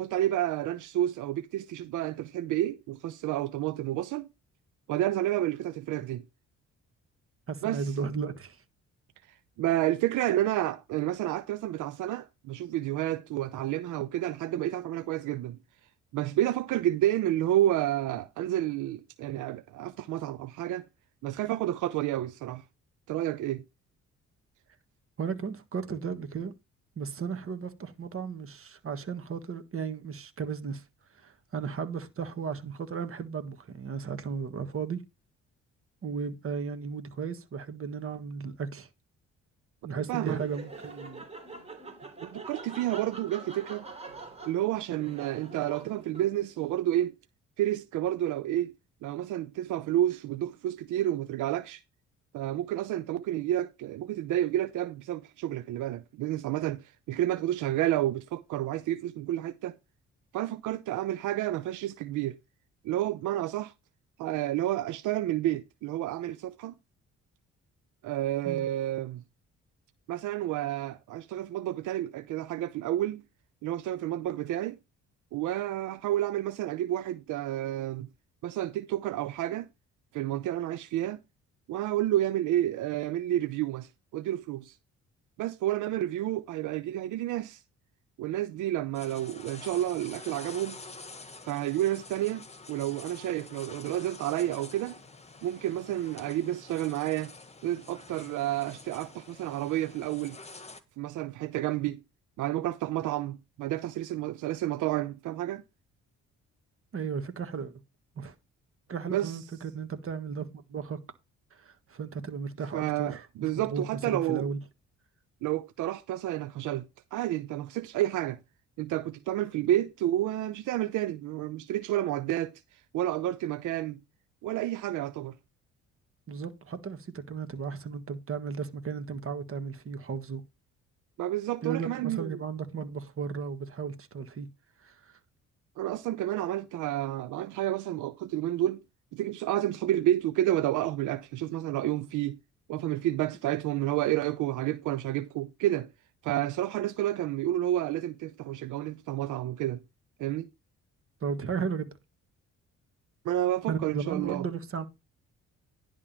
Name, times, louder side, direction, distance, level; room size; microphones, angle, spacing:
voice 1, 0.0-4.3 4.9-6.2 7.6-7.9 9.6-15.6 16.1-20.8 21.2-22.6 23.1-23.6 40.0-40.4 42.2-43.8 44.5-47.1 47.6-48.7 49.0-51.8 52.3-59.7 60.3-62.4 62.8-63.7 64.2-66.7 68.0-69.2 70.1-73.2 73.6-74.8 75.3-78.1 78.4-79.7 80.1-81.2 81.7-84.8 85.4-87.6 88.2-90.8 91.5-95.0 95.4-97.3 97.6-100.4 101.0-102.0 102.4-105.6 109.1-109.4 112.7-114.5 115.4-118.4 118.8-122.5 122.9-124.0 124.4-125.4 131.2-132.4 135.8-138.8 139.1-142.4 142.7-145.9 146.2-149.8 150.2-150.5 153.2-154.5, right 13 dB, 80° right, 0.6 m, -30 dB
voice 2, 7.5-8.6 25.2-26.5 27.0-30.8 31.1-35.0 36.0-38.9 39.8-41.2 68.4-68.6 106.9-107.7 108.2-108.3 108.9-111.0 111.5-114.6 126.3-130.4 131.6-134.5 134.8-135.2 151.2-151.9 153.7-154.9, right 6 dB, 45° right, 1.7 m, -35 dB
Laughter, 40.0-46.6, right 3 dB, 20° right, 3.1 m, -44 dB
sound 1, 88.9-100.8, left 3 dB, 20° left, 1.4 m, -48 dB
11.0 x 3.6 x 7.3 m
cardioid pair, 90°, 30 cm